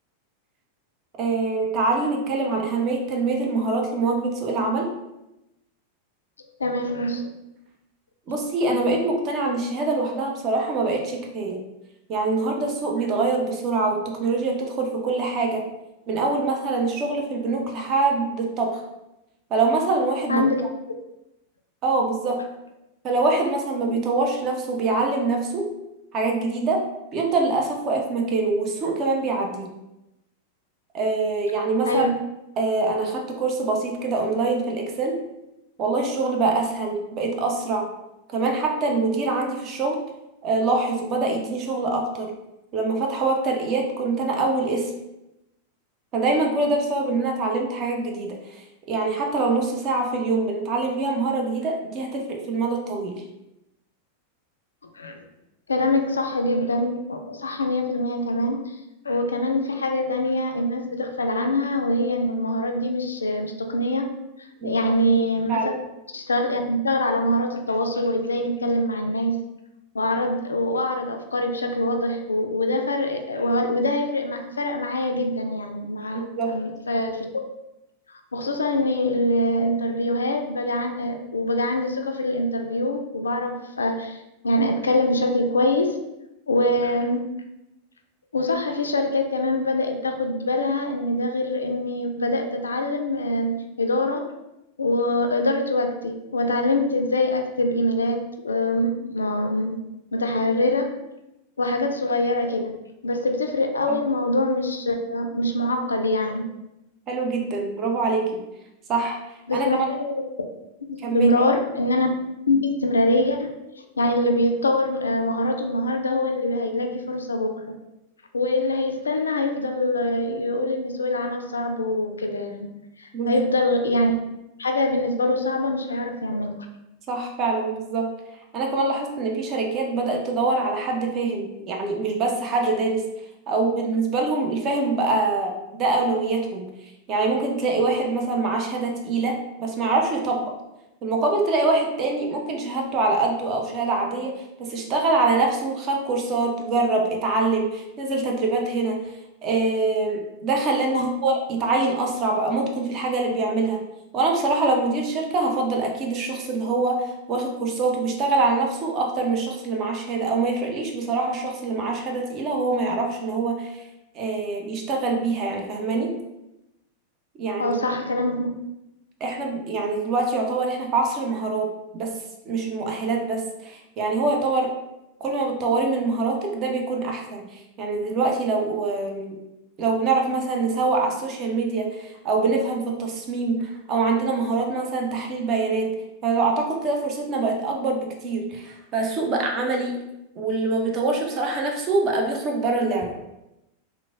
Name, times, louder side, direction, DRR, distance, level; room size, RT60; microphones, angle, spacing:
voice 1, 1.2-4.9 8.3-11.6 12.1-15.6 16.1-18.8 19.5-20.4 21.8-22.4 23.0-25.7 26.1-26.8 27.1-29.7 30.9-32.1 32.6-35.2 35.8-37.9 38.3-40.0 40.4-42.3 42.7-44.9 46.1-53.1 64.6-64.7 65.5-65.7 76.1-76.5 103.9-104.0 107.1-108.4 108.9-109.2 109.5-109.7 111.0-111.5 123.1-123.4 127.1-128.1 128.5-133.0 133.5-140.5 141.0-149.0 149.4-153.8 154.1-163.8 164.1-166.1 167.4-167.8 169.2-171.7 171.9-172.1 172.5-174.7 175.2-179.4 179.8-185.9 186.2-190.0 190.4-193.1, right 3 dB, 35° right, 1 dB, 0.5 m, -24 dB
voice 2, 6.6-7.3 20.3-20.6 31.9-32.1 55.0-55.2 55.7-58.6 59.0-64.1 64.6-65.6 66.1-69.4 69.9-77.4 78.1-84.2 84.4-86.0 86.5-87.3 88.3-94.2 94.8-99.8 100.1-101.0 101.6-102.7 103.0-106.5 109.5-110.2 110.9-112.1 112.5-113.5 113.8-117.5 118.3-122.7 123.0-124.2 124.6-126.7 150.9-151.0 167.6-168.5, left 1 dB, 75° left, 5 dB, 0.3 m, -24 dB
3.0 x 2.1 x 2.5 m, 0.90 s
figure-of-eight pair, 90°, 0 cm